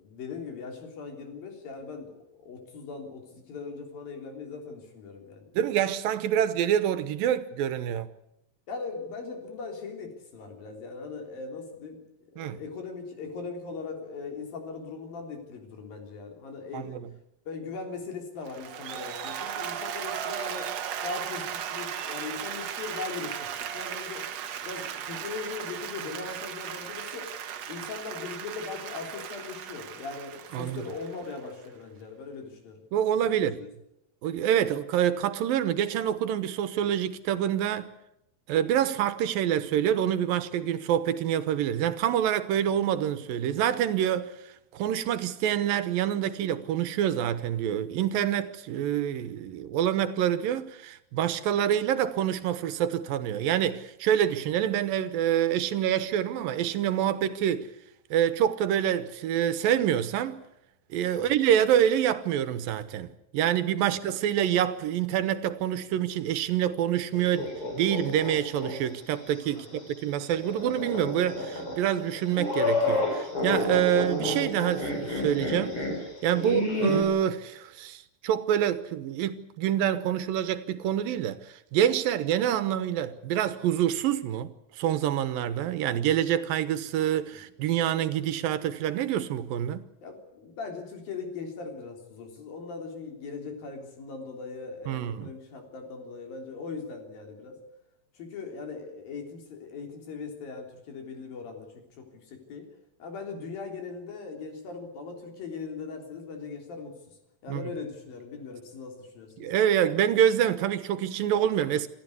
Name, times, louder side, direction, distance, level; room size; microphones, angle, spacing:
voice 1, 0.0-2.1 2.4-5.5 8.7-12.0 12.3-17.0 17.5-20.7 21.0-24.2 24.6-27.3 27.7-32.8 33.2-33.7 61.1-61.3 63.9-64.0 69.5-69.9 76.3-76.5 87.3-87.5 90.0-97.6 98.2-101.7 102.0-102.7 103.0-107.2 107.4-109.5, left 4 dB, 90° left, 5.4 m, -39 dB
voice 2, 5.5-8.1 12.4-12.6 16.7-17.1 30.5-30.8 32.9-33.6 34.2-37.9 38.5-57.7 58.1-60.4 60.9-75.8 76.2-89.8 94.9-95.3 107.5-107.6 109.4-111.9, right 10 dB, 85° right, 2.9 m, -26 dB
Applause, 18.5-31.6, right 9 dB, 60° right, 2.1 m, -37 dB
sound 1, 67.1-68.7 69.2-69.3 70.3-77.0, left 2 dB, 35° left, 5.9 m, -30 dB
27.5 x 13.5 x 9.7 m
omnidirectional pair, 4.0 m